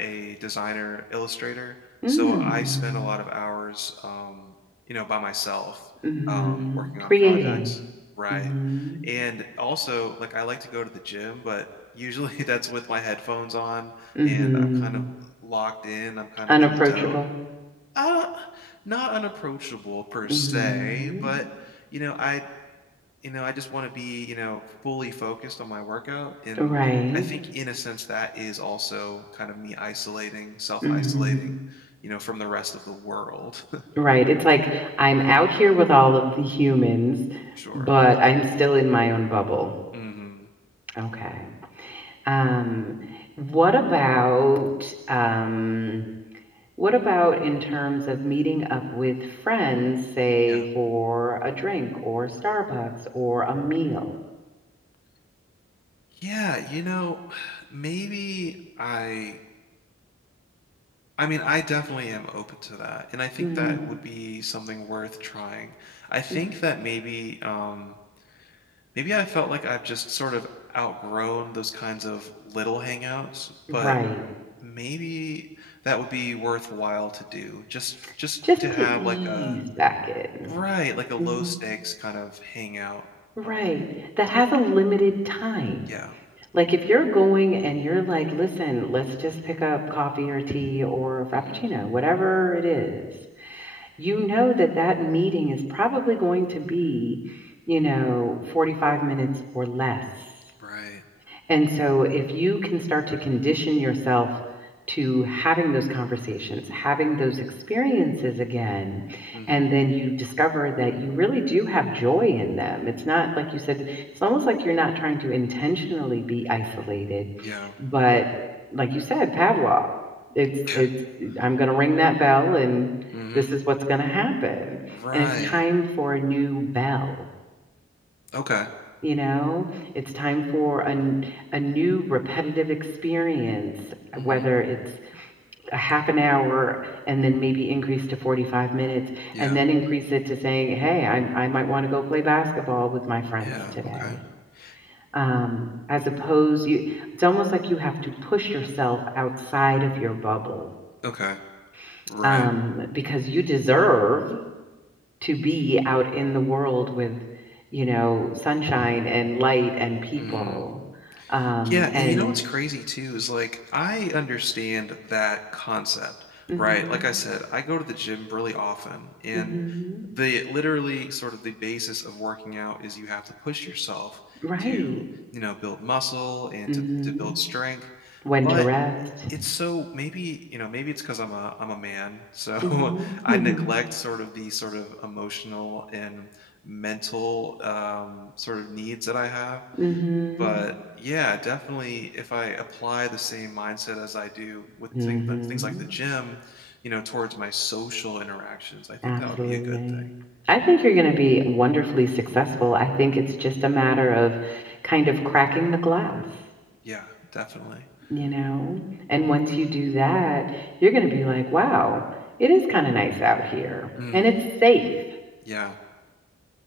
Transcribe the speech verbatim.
a designer illustrator, so I spend a Mm. lot of hours, um, you know, by myself, um, Mhm. working on projects. Creating. Right. Mhm. And also, like, I like to go to the gym, but usually that's with my headphones on, and I'm kind of Mhm. locked in, I'm kind of in the zone. Unapproachable. Uh, not unapproachable per se, Mhm. but, you know, I you know, I just wanna be, you know, fully focused on my workout, and I Right. think in a sense that is also kind of me isolating, self-isolating, Mhm. you know, from the rest of the world. Right, it's like, I'm out here with all of the humans, Sure. but I'm still in my own bubble. Mhm. Okay. Um, what about, um what about in terms of meeting up with friends, say, Yeah. for a drink or Starbucks or a meal? Yeah, you know, maybe I I mean, I definitely am open to that, and I think that would Mhm. be something worth trying. I think Mhm. that maybe, um maybe I felt like I've just sort of outgrown those kinds of little hangouts, but Right. maybe that would be worthwhile to do, just just to Just to have, like, a ease back in. Right, like a low Mhm. stakes kind of hangout. Right, that has a limited time. Yeah. Like, if you're going and you're like, "Listen, let's just pick up coffee or tea or a Mhm. frappuccino," whatever it is, you know that that meeting is probably going to be, you know, forty-five minutes or less. Right. And so if you can start to condition yourself to having those conversations, having those experiences again, and Mhm. then you discover that you really do have joy in them. It's not like you said, it's almost like you're not trying to intentionally be isolated, Yeah. but like you said, Pavlov, it's Yeah. it's I'm going to ring that bell and this Mhm. is what's going to happen. And it's Right. time for a new bell. Okay. You know, it's time for an a new repetitive experience, Mhm. whether it's a half an hour and then maybe increase to forty-five minutes and Yeah. then increase it to saying, "Hey, I I might wanna go play basketball with my friends Yeah, okay. today." Um, as opposed you it's almost like you have to push yourself outside of your bubble, Okay. Right. um, because you deserve to be out in the world with, you know, sunshine and light and Mhm. people. Um, Yeah, and you know what's and crazy too is like I understand that concept, right? Like I Mhm. said, I go to the gym really often, and Mhm. the literally sort of the basis of working out is you have to push yourself to, Right. you know, build muscle and to to build Mhm. strength. When to But rest. it's so maybe, you know, maybe it's because I'm a I'm a man, so Mhm. I Mhm. neglect sort of the sort of emotional and mental um sort of needs that I have. Mhm. But yeah, definitely if I apply the same mindset as I do with things like things like the Mhm. gym, you know, towards my social interactions, I think that would be a good Absolutely. thing. I think you're gonna be wonderfully successful. I think it's just a matter of kind of cracking the glass. Yeah, definitely. You know? And once you do that, you're gonna be like, "Wow, it is kinda nice out here, and Mm, it's safe." yeah.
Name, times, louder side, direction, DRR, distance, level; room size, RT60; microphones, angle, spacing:
voice 1, 0.0-1.7 2.1-4.5 4.9-5.9 6.3-7.8 8.2-11.6 11.9-15.0 15.4-17.2 17.9-22.4 23.2-26.7 27.1-33.8 37.6-37.9 39.9-40.5 50.5-50.7 56.2-59.4 61.2-68.0 68.4-68.5 69.0-74.0 74.6-79.6 80.4-83.0 83.4-83.8 85.9-86.2 91.3-91.6 100.6-101.0 109.3-109.6 117.4-117.8 120.7-120.9 123.1-123.5 124.9-125.6 128.3-128.7 134.1-134.4 139.3-139.6 143.3-144.3 144.5-144.8 151.0-151.5 152.1-152.5 160.2-160.6 161.2-169.8 170.2-175.0 175.3-178.7 179.3-189.6 190.4-200.0 206.8-208.1 214.0-214.3 215.5-215.8, left 4 dB, 50° left, 8 dB, 1.1 m, -30 dB
voice 2, 2.0-3.0 6.0-7.7 8.3-9.0 14.2-15.1 16.5-17.4 20.3-21.3 26.6-27.3 30.8-31.5 34.0-37.5 37.7-39.7 40.9-41.5 41.8-46.0 46.8-54.2 63.4-63.8 66.3-66.4 73.7-74.2 78.4-80.5 81.2-81.6 83.4-85.8 86.5-93.0 93.4-97.4 97.7-99.3 99.5-100.3 101.3-104.3 104.9-118.3 118.7-119.9 120.4-120.9 121.2-122.9 123.3-127.3 129.0-132.8 133.0-133.7 134.1-134.8 135.1-135.3 135.6-143.5 143.8-144.0 145.1-150.7 151.8-154.4 155.2-157.2 157.7-160.8 161.1-162.3 166.5-167.1 169.3-170.0 174.4-175.0 176.7-177.3 178.2-178.9 179.2-179.3 182.6-183.7 189.8-190.6 194.9-195.8 199.0-200.1 200.5-206.2 208.1-208.8 209.1-212.0 212.4-214.9, equal, 10° right, 1 dB, 3.7 m, -23 dB
26.5 x 22.0 x 9.1 m, 1.1 s
head